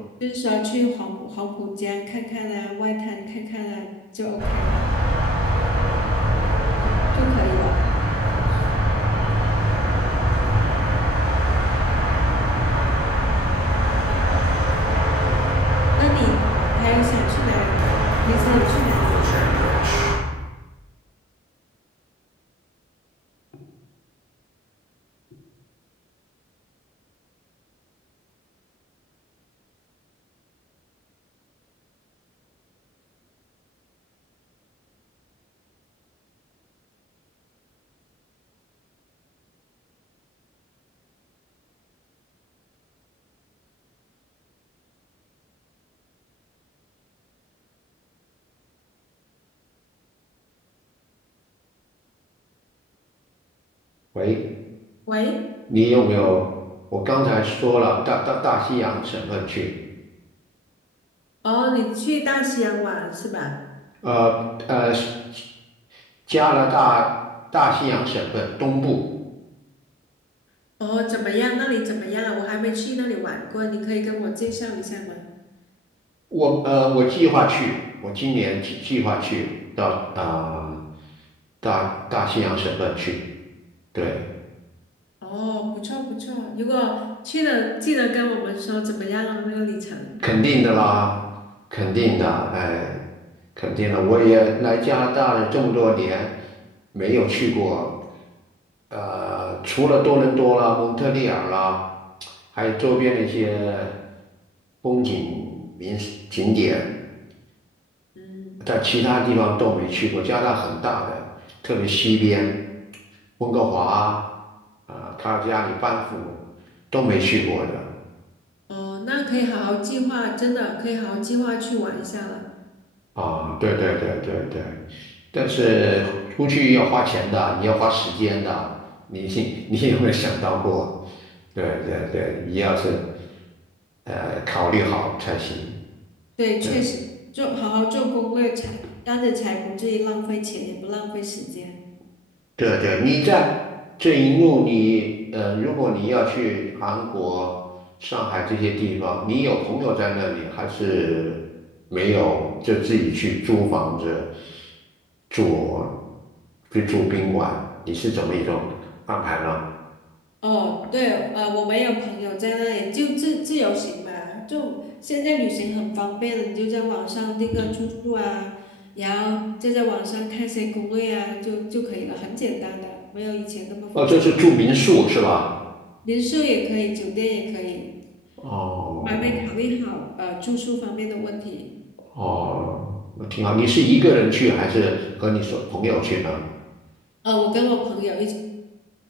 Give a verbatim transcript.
就是说去黄埔黄埔江看看啊，外滩看看啊，就 OK 就可以了。那你还有想去哪里？你想去哪里？喂，喂，你有没有？我刚才说了，大大大西洋省份去，哦，你去大西洋玩是吧？呃呃，加拿大大西洋省份东部，哦，怎么样？那里怎么样啊？我还没去那里玩过，你可以跟我介绍一下吗？我呃我计划去，我今年计计划去到啊、大大西洋省份去，对。哦，不错不错，如果去了记得跟我们说怎么样啊那个旅程。肯定的啦，肯定的，哎，肯定的。我也来加拿大了这么多年，没有去过，呃，除了多伦多啦、蒙特利尔啦，还有周边的一些风景名景点，嗯，在其他地方都没去过。加拿大很大的，特别西边，温哥华啊、卡尔加里、班夫都没去过的。哦，那可以好好计划，真的可以好好计划去玩一下了。啊，对对对对对，但是出去要花钱的，你要花时间的，你你有没有想到过？对对对，你要是呃考虑好才行。对，确对，实，做好好做攻略才，这样子才不至于浪费钱，也不浪费时间。对对，你在这一路你呃，如果你要去韩国、上海这些地方，你有朋友在那里，还是没有？就自己去租房子住，去住宾馆，你是怎么一种安排呢？哦，对，呃，我没有朋友在那里，就自自由行吧。就现在旅行很方便的，你就在网上订个住宿啊，然后就在网上看些攻略啊，就就可以了，很简单的，没有以前那么哦，这复杂。是住民宿是吧？民宿也可以，酒店也可以，我还没考哦虑好呃住宿方面的问题。哦，那挺好。你是一个人去还是和你所朋友去呢？呃，我跟我朋友一起。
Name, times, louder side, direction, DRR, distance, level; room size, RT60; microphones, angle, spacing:
voice 1, 0.2-4.9 7.1-7.8 8.5-8.6 16.0-16.4 16.7-17.9 18.2-19.5 55.1-55.3 61.4-63.5 70.8-75.2 85.2-90.1 108.2-108.6 118.7-122.4 136.4-137.0 137.3-138.8 139.1-141.7 160.4-164.8 165.0-168.5 169.0-173.9 176.0-177.8 179.0-181.6 187.2-188.3, left 2 dB, 80° left, 3 dB, 0.6 m, -24 dB
sound 1, 4.4-20.1, equal, 55° right, 1.1 m, -20 dB
voice 2, 55.7-56.5 56.9-59.7 64.0-64.4 64.7-65.4 65.9-66.0 66.3-67.1 67.5-69.0 76.3-77.8 78.0-79.5 79.8-80.8 81.6-83.2 83.9-84.2 90.2-91.2 91.7-93.0 93.6-96.3 96.9-97.9 98.9-101.8 102.5-103.9 104.8-106.9 108.7-111.2 111.6-112.5 113.4-114.2 114.9-116.4 116.9-117.9 123.2-126.1 126.4-128.7 129.1-131.3 131.6-133.0 134.1-135.7 136.6-136.8 142.6-143.5 144.0-147.5 148.0-151.4 151.9-154.7 155.3-155.9 156.7-157.6 157.9-158.7 159.1-159.6 167.5-167.6 173.9-175.5 178.4-179.4 182.1-186.4, equal, 25° right, -2 dB, 0.4 m, -20 dB
4.3 x 2.6 x 4.3 m, 1.0 s
head